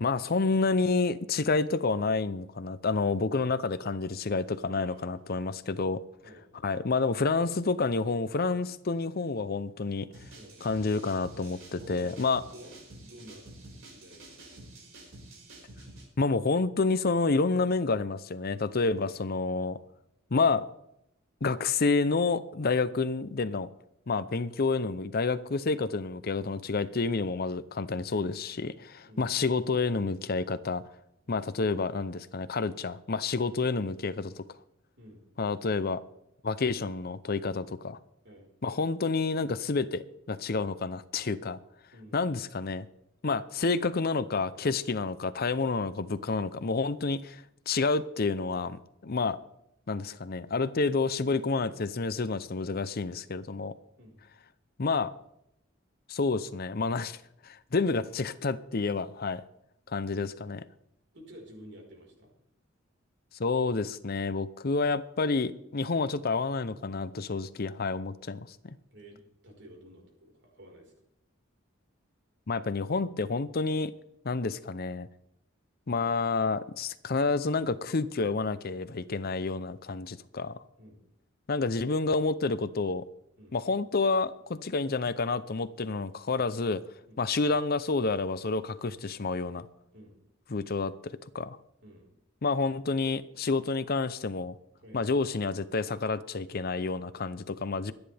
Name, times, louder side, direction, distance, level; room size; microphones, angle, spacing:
voice 1, 0.0-6.0 6.6-10.1 10.6-12.4 16.2-19.8 20.3-20.7 21.4-23.7 24.1-30.8 31.3-34.4 35.4-36.0 36.4-38.0 38.6-41.6 42.1-42.9 43.2-49.4 49.9-53.7 54.8-55.1 56.1-57.2 57.4-59.4 59.9-60.6 63.4-68.8 72.5-73.9 74.2-75.1 75.9-80.6 81.5-83.1 83.5-86.8 87.2-89.7 90.5-91.6 92.4-94.6 94.9-97.9, left 4 dB, 50° left, 0.7 m, -29 dB
voice 2, 4.7-5.1 6.2-6.5 10.3-10.6 11.8-13.4 13.9-14.8 18.9-19.1 29.0-29.3 31.2-31.5 35.0-35.2 38.2-38.5 41.9-42.3 54.0-54.2 60.1-60.2 61.1-62.3 68.9-71.1 80.8-81.0 83.4-83.6 87.1-87.3 89.9-90.2 91.8-92.2 94.8-95.1, equal, 60° right, 4.7 m, -51 dB
Glitch Break, 10.1-16.1, right 2 dB, 80° right, 5.5 m, -49 dB
24.0 x 10.0 x 3.5 m
head